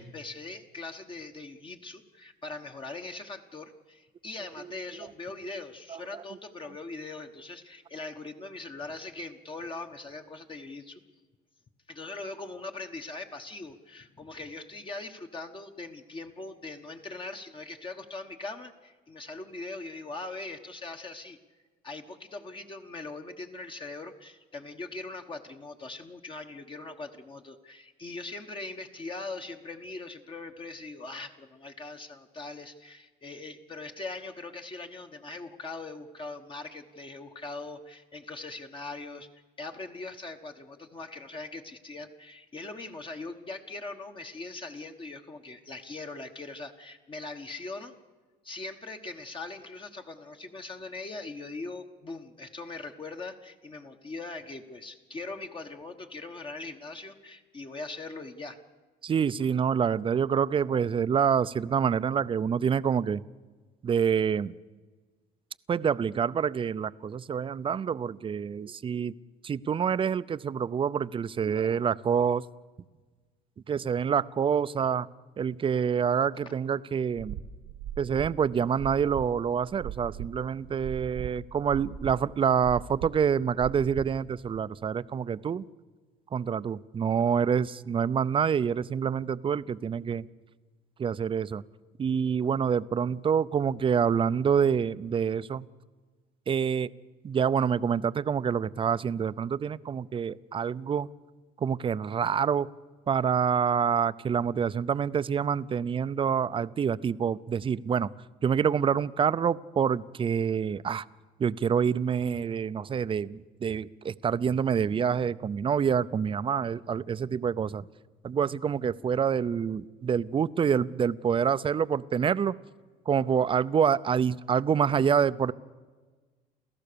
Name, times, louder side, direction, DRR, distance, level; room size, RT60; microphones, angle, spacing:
voice 1, 0.0-11.0 11.9-21.4 21.8-47.9 48.4-58.6, left 3 dB, 30° left, 4 dB, 1.2 m, -41 dB
voice 2, 59.0-63.2 63.8-64.5 65.7-69.1 69.4-72.4 73.7-75.1 75.4-77.3 78.0-85.6 86.3-90.3 91.0-91.6 92.0-95.7 96.5-96.9 97.2-101.1 101.6-102.7 103.1-108.1 108.4-111.1 111.4-117.9 118.2-122.6 123.1-125.5, right 7 dB, 30° right, 17 dB, 0.5 m, -27 dB
Heart Beat Slow, 77.2-84.6, right 10 dB, 85° right, 1.5 m, -40 dB
29.0 x 14.0 x 6.9 m, 1.4 s
cardioid pair, 110°, 17 cm